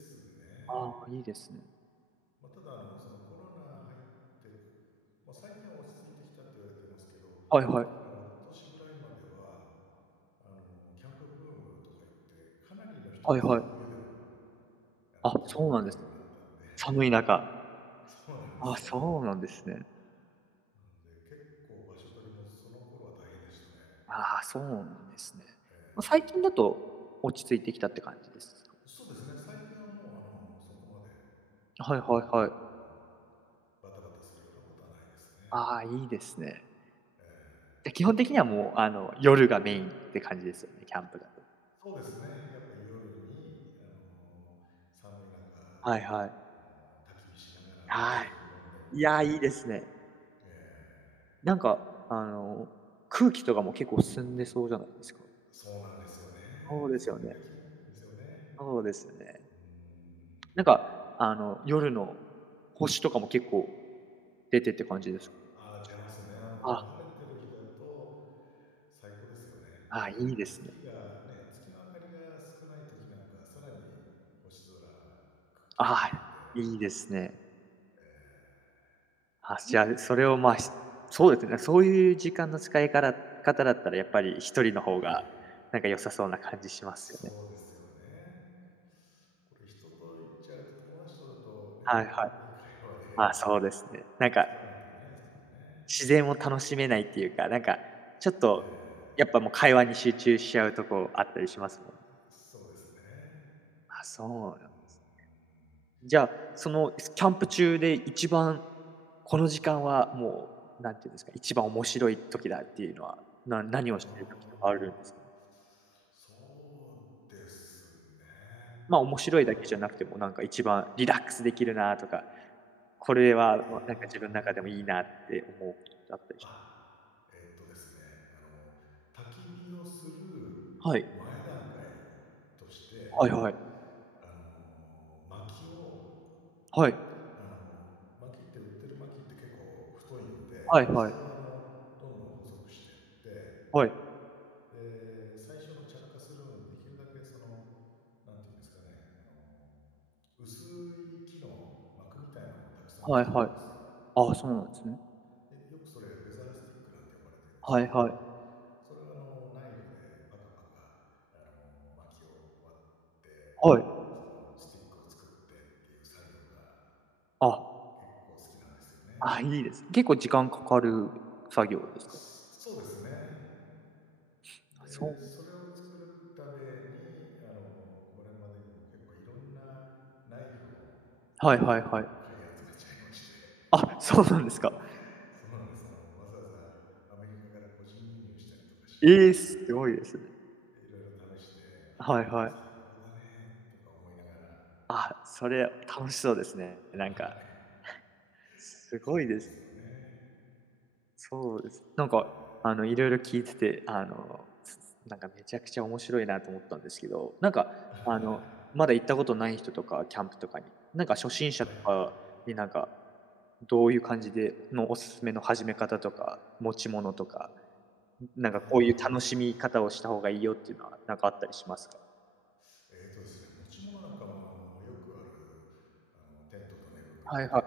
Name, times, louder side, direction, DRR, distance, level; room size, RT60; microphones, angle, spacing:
voice 1, 0.0-0.9 2.4-4.1 4.4-4.5 5.2-7.5 7.9-9.7 10.4-14.2 15.1-17.0 18.1-19.0 19.9-20.2 20.7-21.4 21.6-24.0 25.7-26.2 28.4-31.3 31.9-33.0 33.8-35.7 37.2-38.0 41.4-41.5 41.8-45.9 46.6-49.3 50.4-51.4 55.2-58.5 59.5-60.6 65.2-74.0 74.4-75.2 75.5-76.6 78.0-79.0 85.0-85.3 86.9-88.4 88.9-93.3 94.5-95.9 98.5-99.2 102.1-103.4 104.7-106.1 114.0-114.8 115.4-118.7 119.4-119.6 123.6-125.0 126.4-126.6 127.3-132.0 132.6-133.2 133.7-133.9 134.2-136.0 137.4-137.9 138.1-141.6 142.0-143.0 143.2-143.6 144.7-147.6 148.2-149.8 150.4-153.9 155.5-158.2 158.8-162.7 163.2-163.6 164.2-166.8 168.0-169.4 172.0-173.5 174.7-176.1 176.4-179.8 180.2-180.9 181.8-183.5 184.8-189.5 190.7-194.6 196.9-197.5 198.4-200.2 202.0-202.5 207.9-208.6 211.6-211.8 218.5-219.1 219.4-219.6 222.6-227.6, left 3 dB, 40° left, -2 dB, 3.5 m, -49 dB
voice 2, 0.7-1.6 7.5-7.9 13.2-13.6 15.2-15.9 16.8-17.4 18.6-19.8 24.1-25.3 26.0-26.8 27.2-28.1 31.8-32.5 35.5-36.6 37.9-40.5 40.9-41.1 45.8-46.3 47.9-48.3 48.9-49.8 51.4-51.8 52.1-52.7 53.1-54.9 56.7-57.3 58.6-59.3 60.6-60.8 61.2-62.1 62.8-63.7 64.5-65.2 66.6-66.8 69.9-70.5 75.8-76.2 76.5-77.3 79.4-80.7 81.1-83.1 83.4-85.2 85.7-87.0 91.9-92.3 93.2-94.5 95.9-97.8 98.2-98.6 99.2-101.7 103.9-104.6 106.0-106.3 106.6-108.6 109.3-110.5 110.8-113.2 113.5-114.0 114.6-114.9 118.9-122.2 123.0-125.7 126.1-126.2 130.8-131.0 133.1-133.5 136.7-137.0 140.7-141.1 143.7-143.9 153.0-153.5 154.2-155.0 157.6-158.1 163.6-163.8 167.4-167.6 169.2-171.1 171.5-171.9 174.5-174.6 175.0-175.1 181.4-182.1 183.7-184.9 189.0-189.4 189.7-190.2 192.0-192.5 194.9-197.3 197.9-198.0 199.1-199.4 201.3-201.6 202.0-202.3 202.6-204.4 205.2-207.7 208.1-208.4 208.7-210.3 210.5-210.6 210.9-212.1 212.5-212.9 213.7-217.5 218.4-220.6 221.1-221.8 227.3-227.6, right 5 dB, 15° right, 17 dB, 0.3 m, -27 dB
25.5 x 9.5 x 4.0 m, 2.9 s
figure-of-eight pair, 90°, 0 cm